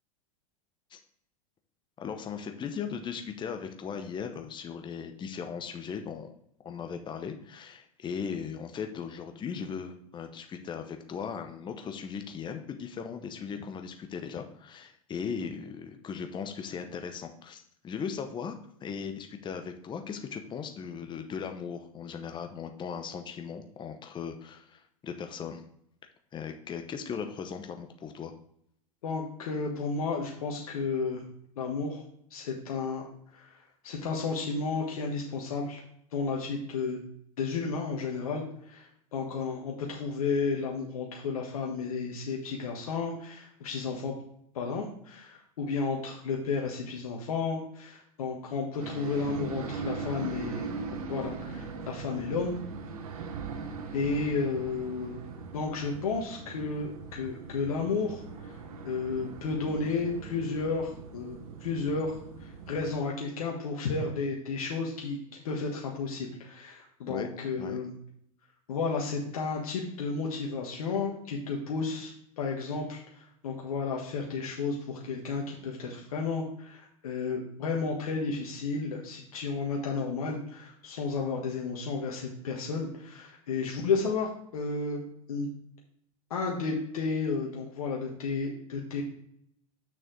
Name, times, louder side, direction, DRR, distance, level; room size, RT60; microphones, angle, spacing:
voice 1, 2.0-6.4 6.6-18.6 18.8-25.6 26.3-28.3 67.1-67.3 67.6-67.8, left 6 dB, 25° left, 6 dB, 0.8 m, -38 dB
voice 2, 29.0-31.2 31.6-32.0 32.3-33.0 33.3-33.6 33.8-35.8 36.1-37.0 37.4-38.9 39.1-44.1 44.5-50.7 51.1-52.5 53.9-55.2 55.5-58.5 58.8-65.2 65.4-67.9 68.7-85.0 85.3-85.5 86.3-89.0, left 4 dB, 75° left, -1 dB, 1.4 m, -32 dB
sound 1, 48.8-62.9, right 4 dB, 75° right, 1.1 m, -40 dB
6.7 x 6.2 x 3.8 m, 0.69 s
hypercardioid pair, 95°, 19 cm